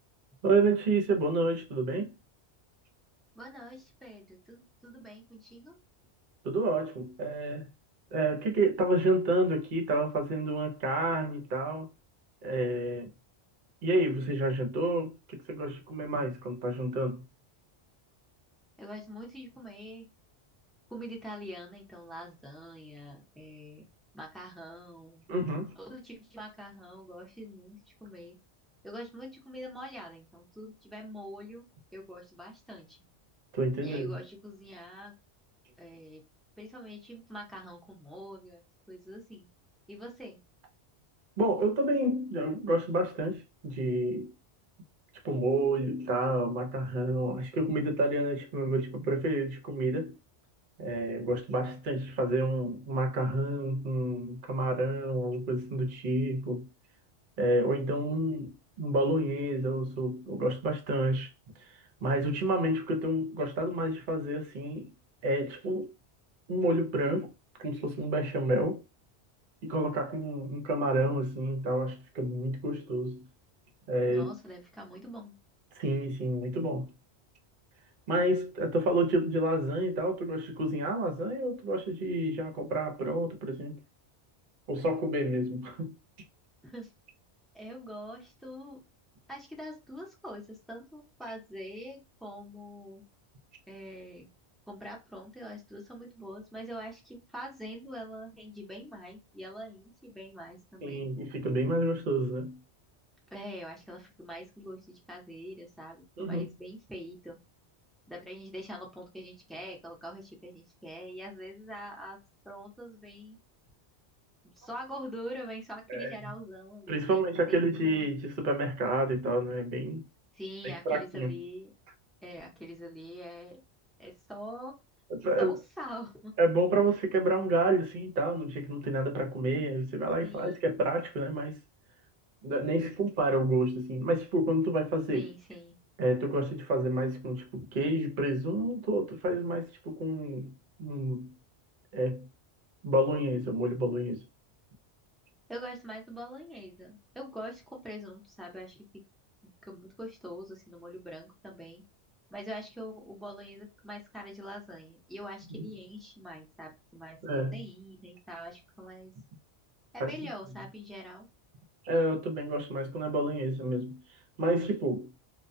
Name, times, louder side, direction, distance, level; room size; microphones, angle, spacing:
voice 1, 0.4-2.1 6.4-7.7 8.1-11.9 12.4-13.1 13.8-17.2 25.3-25.7 33.5-34.2 41.4-44.3 45.2-50.2 50.8-56.7 57.4-61.3 61.6-64.9 65.2-65.9 66.5-67.3 67.6-68.8 69.6-73.2 73.9-74.3 75.8-76.9 78.1-83.8 84.7-85.9 100.8-102.6 106.2-106.4 115.9-116.1 116.9-120.0 120.6-121.4 125.1-125.6 126.4-131.6 132.4-135.3 136.0-140.5 140.8-141.3 141.9-142.3 142.8-144.2 155.5-155.7 157.2-157.6 160.0-160.1 161.8-164.0 164.4-165.1, right 1 dB, 55° right, 0.8 m, -29 dB
voice 2, 3.3-5.8 18.8-20.1 20.9-23.9 24.1-25.2 25.8-28.4 28.8-31.7 31.9-33.0 33.8-35.1 35.8-36.2 36.6-38.6 38.9-39.5 39.9-40.4 74.1-75.3 86.6-86.9 87.5-88.8 89.3-93.0 93.7-94.3 94.7-101.1 103.3-107.4 108.1-112.2 112.4-113.4 114.4-118.1 120.3-121.7 122.2-123.6 124.0-124.7 125.4-126.3 130.2-130.7 135.1-135.8 145.5-149.0 149.4-151.8 152.3-157.2 157.5-159.2 159.9-161.3, equal, ahead, 0.7 m, -44 dB
2.2 x 2.2 x 2.5 m
omnidirectional pair, 1.2 m